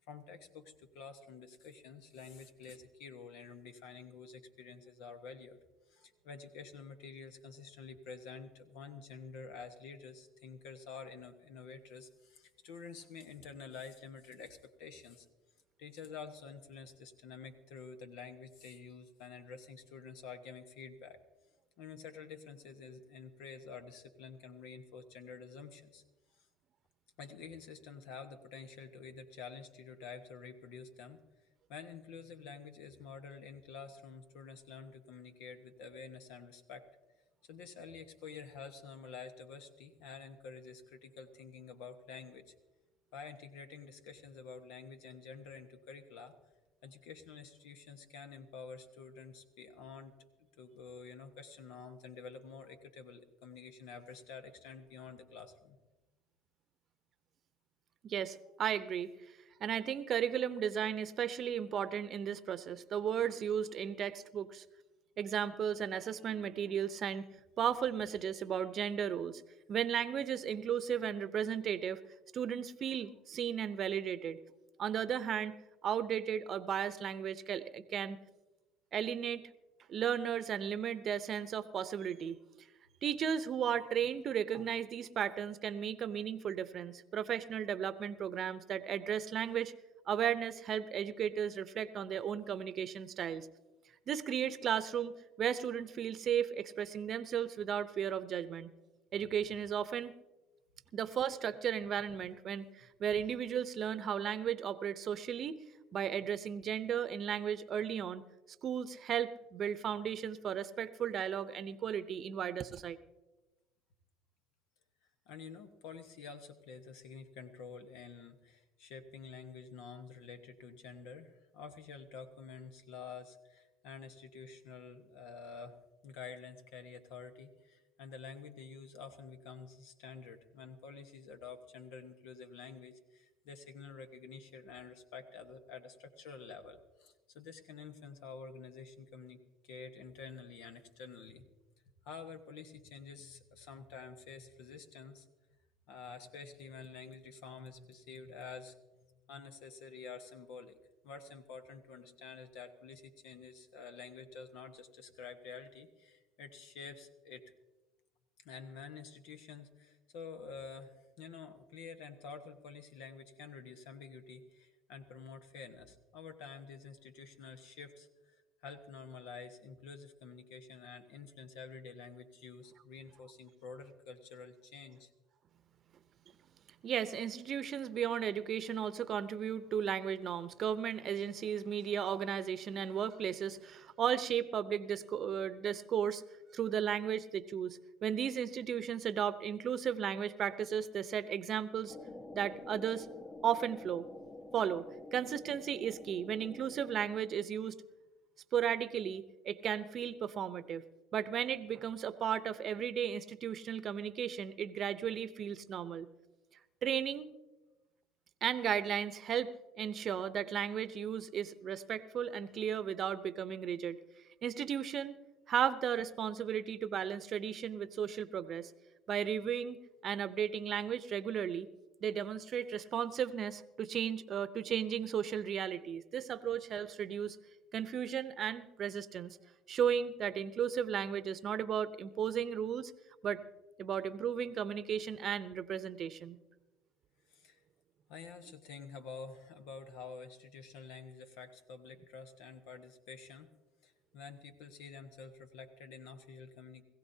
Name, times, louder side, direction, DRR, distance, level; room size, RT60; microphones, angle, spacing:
voice 1, 0.0-5.6 5.9-15.2 15.8-21.2 21.8-26.0 27.2-31.2 31.7-36.8 37.5-42.5 43.1-46.4 46.8-50.1 50.6-55.8 115.3-125.8 126.0-139.4 139.7-141.4 142.0-145.3 145.9-148.7 149.3-150.8 151.0-157.5 158.4-175.1 237.3-237.6 238.1-243.5 243.8-246.8, left 5 dB, 80° left, 8 dB, 1.2 m, -49 dB
voice 2, 58.0-59.1 59.6-64.6 65.2-67.2 67.6-69.4 69.7-72.0 72.3-74.4 74.8-75.6 75.8-78.2 78.9-79.4 79.9-82.4 83.0-89.7 90.1-93.5 94.1-98.7 99.1-100.1 100.9-105.6 105.9-108.2 108.6-113.0 176.8-186.2 186.5-192.0 192.3-193.1 193.4-194.0 194.5-194.8 195.1-197.7 198.5-200.8 201.1-206.1 206.8-207.3 208.4-214.0 214.4-215.2 215.5-218.7 219.1-221.7 222.0-227.4 227.7-229.4 229.7-232.9 233.2-233.4 233.8-236.4, right 8 dB, 45° right, 12 dB, 0.7 m, -35 dB
sound 1, 191.9-197.1, left 2 dB, 20° left, 0.9 m, -49 dB
21.0 x 15.5 x 2.8 m, 1.1 s
supercardioid pair, 105°, 0 cm